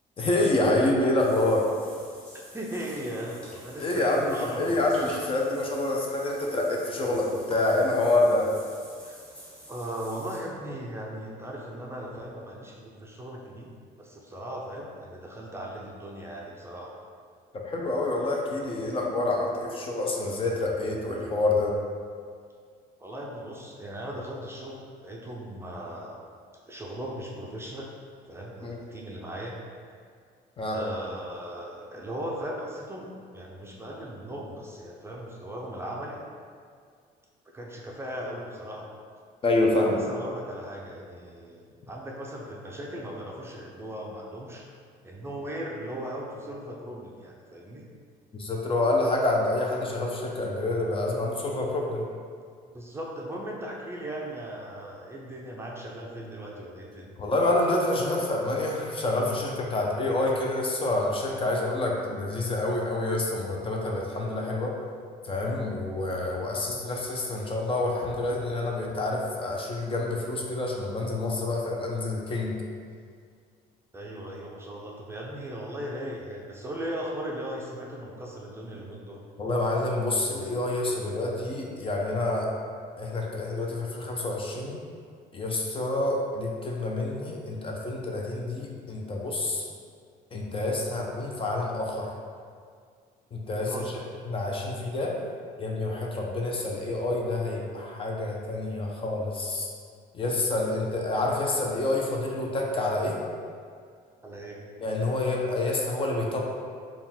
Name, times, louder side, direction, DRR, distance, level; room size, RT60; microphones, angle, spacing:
voice 1, 0.2-1.6 3.8-8.5 17.6-21.7 28.6-28.8 30.6-30.8 39.4-40.0 48.3-52.1 57.2-64.7 65.2-72.6 79.4-82.5 83.0-84.8 85.3-89.7 90.3-92.1 93.3-93.7 94.3-95.1 95.6-99.7 100.1-103.2 104.8-106.4, left 2 dB, 30° left, -1 dB, 0.5 m, -27 dB
Water / Bathtub (filling or washing), 1.2-10.4, equal, 5° left, 1.1 m, -48 dB
voice 2, 2.5-4.8 9.1-9.2 9.7-13.7 14.0-16.9 23.0-26.2 26.7-27.9 28.2-29.6 30.6-36.2 37.5-38.9 39.7-44.6 45.0-47.8 52.7-57.1 73.9-79.2 93.5-94.1 104.2-104.6, right 1 dB, 15° right, -3 dB, 0.5 m, -38 dB
3.5 x 2.3 x 4.3 m, 2.1 s
cardioid pair, 110°, 17 cm